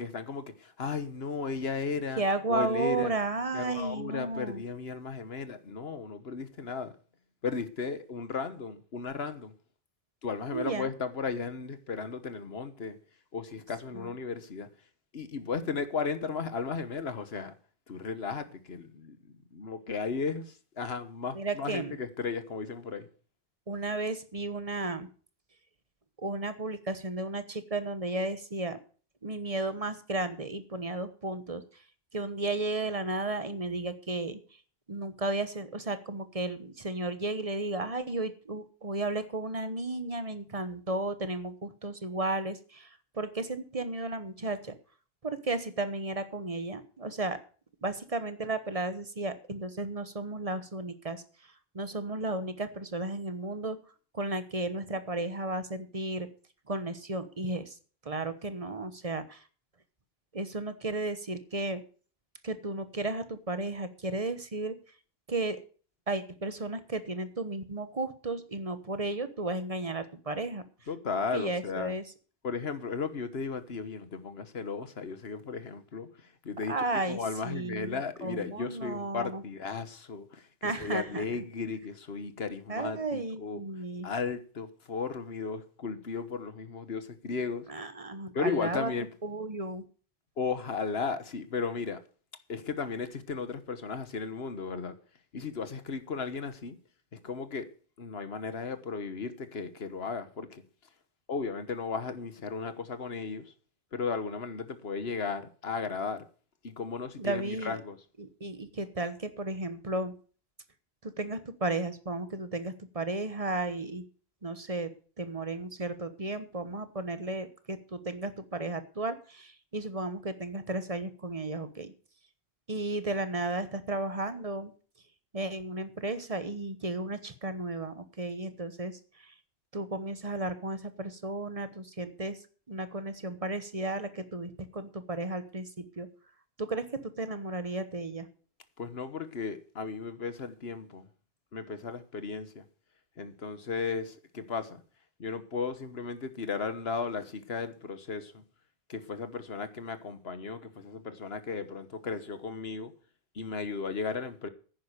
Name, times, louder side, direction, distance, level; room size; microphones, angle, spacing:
voice 1, 0.0-2.2 2.5-3.1 3.5-6.9 7.4-9.5 10.2-13.0 13.3-14.7 15.1-17.5 17.9-19.2 19.5-23.1 70.9-71.9 72.4-80.5 80.8-83.6 84.0-87.6 88.3-89.1 90.4-92.0 92.5-95.0 95.3-96.8 97.2-97.7 98.0-100.6 101.3-103.5 103.9-106.2 106.6-108.0 138.8-141.1 141.5-142.6 143.2-144.8 145.2-148.4 148.9-152.9 153.3-154.5, left 5 dB, 75° left, 1.6 m, -35 dB
voice 2, 2.2-4.6 10.5-10.9 13.9-14.1 21.3-22.0 23.7-25.1 26.2-28.8 29.2-31.6 32.1-34.4 34.9-44.7 45.2-47.4 47.8-51.2 51.7-53.8 54.1-56.3 56.7-57.8 58.0-59.4 60.3-61.8 62.4-64.7 65.3-65.6 66.1-70.6 71.3-72.0 76.7-79.4 80.6-81.2 82.7-84.1 87.7-88.9 89.2-89.8 107.2-107.8 108.2-110.1 111.0-114.0 114.4-114.9 115.2-121.9 122.7-124.7 125.3-129.3 129.7-132.4 132.7-136.1 136.6-138.3, right 2 dB, 35° right, 1.2 m, -34 dB
10.5 x 9.6 x 6.7 m
omnidirectional pair, 1.1 m